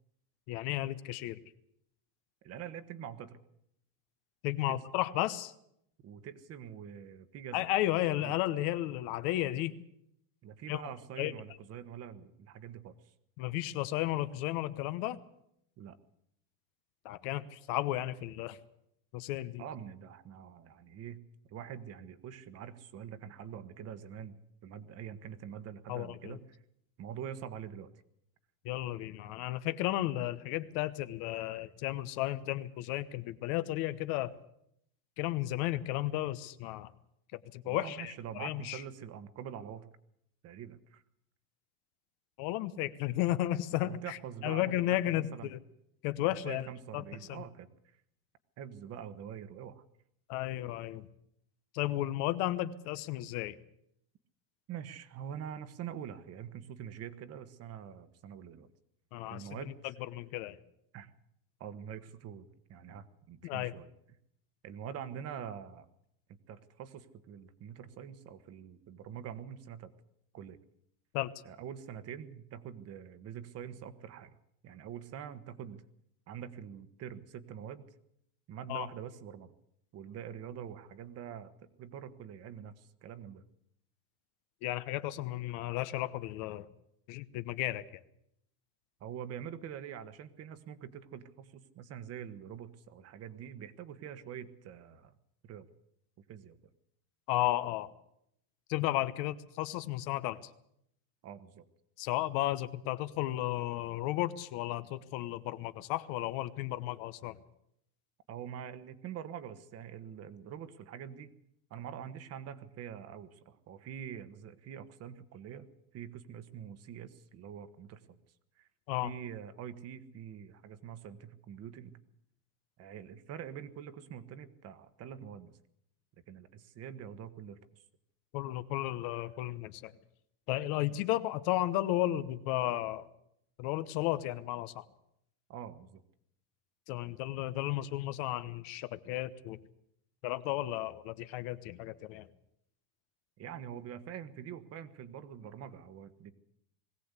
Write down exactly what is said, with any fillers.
يعني ايه آلة كاشير؟ الآلة اللي هي بتجمع وتطرح. تجمع وتطرح بس؟ وتقسم وفي جذر. ايوه ايوه الآلة اللي هي العادية دي. لا في بقى ساين ولا كوزاين ولا الحاجات دي خالص. مفيش لا ساين ولا كوزاين ولا الكلام ده؟ لا. كانت بتتعبوا يعني في الرسائل دي. اه ده احنا يعني ايه الواحد يعني بيخش يبقى عارف السؤال ده كان حله قبل كده زمان في ماده ايا كانت الماده اللي خدها قبل كده. الموضوع يصعب عليه دلوقتي. يلا بينا. انا فاكر انا الحاجات بتاعت تعمل ساين تعمل كوزاين كان بيبقى ليها طريقه كده كده من زمان الكلام ده بس ما كانت بتبقى وحشه. مش لو معاك مثلث يبقى مقابل على وتر تقريبا. والله ما فاكر بس انا فاكر ان هي كانت كانت وحشه يعني. خمسة وأربعين اه كانت حفظ بقى ودواير واوعى. ايوه ايوه. طيب والمواد عندك بتتقسم ازاي؟ ماشي. هو انا انا في سنه اولى يعني يمكن صوتي مش جايب كده بس انا في سنه اولى دلوقتي. انا حاسس انك اكبر من كده يعني. اه المايك صوته يعني ها. ايوه. المواد عندنا انت بتتخصص في الكمبيوتر ساينس او في البرمجه عموما في سنه ثالثه كليه. ثالثه. اول سنتين تاخد بيزك ساينس اكتر حاجه. يعني اول سنه تاخد عندك في الترم ست مواد ماده آه. واحده بس برمجه والباقي رياضه وحاجات ده بره الكليه علم نفس كلام من ده. يعني حاجات اصلا ما لهاش علاقه بمجالك يعني. هو بيعملوا كده ليه؟ علشان في ناس ممكن تدخل تخصص مثلا زي الروبوتس او الحاجات دي بيحتاجوا فيها شويه رياضه وفيزياء وكده. اه اه تبدا بعد كده تتخصص من سنه ثالثه. اه بالظبط. سواء بقى اذا كنت هتدخل روبوتس ولا هتدخل برمجه صح ولا هما الاثنين برمجه اصلا؟ هو ما الاثنين برمجه بس يعني الروبوتس والحاجات دي انا ما عنديش عندها خلفيه قوي بصراحه. هو في في اقسام في الكليه في قسم اسمه سي اس اللي هو كمبيوتر ساينس. اه في اي تي في حاجه اسمها ساينتفك كومبيوتنج. الفرق بين كل قسم والتاني بتاع ثلاث مواد مثلا لكن الاساسيات بياخدوها كل التخصص كل كل كل الناس. طيب الاي تي ده طبعا ده اللي هو اللي بيبقى اللي هو الاتصالات يعني بمعنى صح. اه بالظبط. تمام. ده اللي ده المسؤول مثلا عن الشبكات والكلام ده ولا ولا دي حاجه دي حاجه تانيه؟ يعني هو بيبقى فاهم في دي وفاهم في برضه البرمجه. هو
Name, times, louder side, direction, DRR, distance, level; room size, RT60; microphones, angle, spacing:
voice 1, 0.5-1.4 4.4-5.5 7.5-9.7 10.7-10.8 11.2-11.3 13.4-15.2 17.0-18.6 19.1-19.6 25.9-26.4 28.6-34.3 35.2-36.9 37.3-38.8 42.4-44.2 44.4-45.6 46.0-46.7 46.9-47.0 47.3-47.4 50.3-51.1 51.7-53.6 59.1-59.5 60.1-60.6 63.4-63.7 71.1-71.3 78.7-78.9 84.6-86.7 87.1-87.8 97.3-97.9 98.7-100.4 102.0-107.4 118.9-119.1 128.3-129.9 130.5-133.1 133.6-134.8 136.9-139.6 140.2-142.3, left 15 dB, 60° left, 13 dB, 1.1 m, -33 dB
voice 2, 2.4-3.4 4.7-4.8 6.0-7.7 8.2-8.3 10.4-13.1 15.8-16.0 19.6-21.2 21.5-26.6 27.0-27.9 37.6-39.9 40.4-41.0 43.8-44.7 45.0-45.5 46.2-48.0 48.6-49.8 54.7-58.7 59.2-59.8 60.9-61.1 61.6-63.9 64.6-65.9 66.5-69.9 70.3-70.6 71.4-74.4 74.6-75.8 76.3-77.9 78.5-79.5 79.9-83.4 89.0-95.1 95.4-95.7 96.3-96.6 101.2-101.6 108.3-111.3 111.7-115.7 115.9-118.2 118.6-118.7 119.0-122.0 122.8-125.5 126.3-127.8 130.9-131.0 135.5-136.0 143.4-146.3, right 9 dB, 35° right, 12 dB, 1.4 m, -45 dB
21.0 x 16.5 x 8.3 m, 0.75 s
cardioid pair, 165°, 40 cm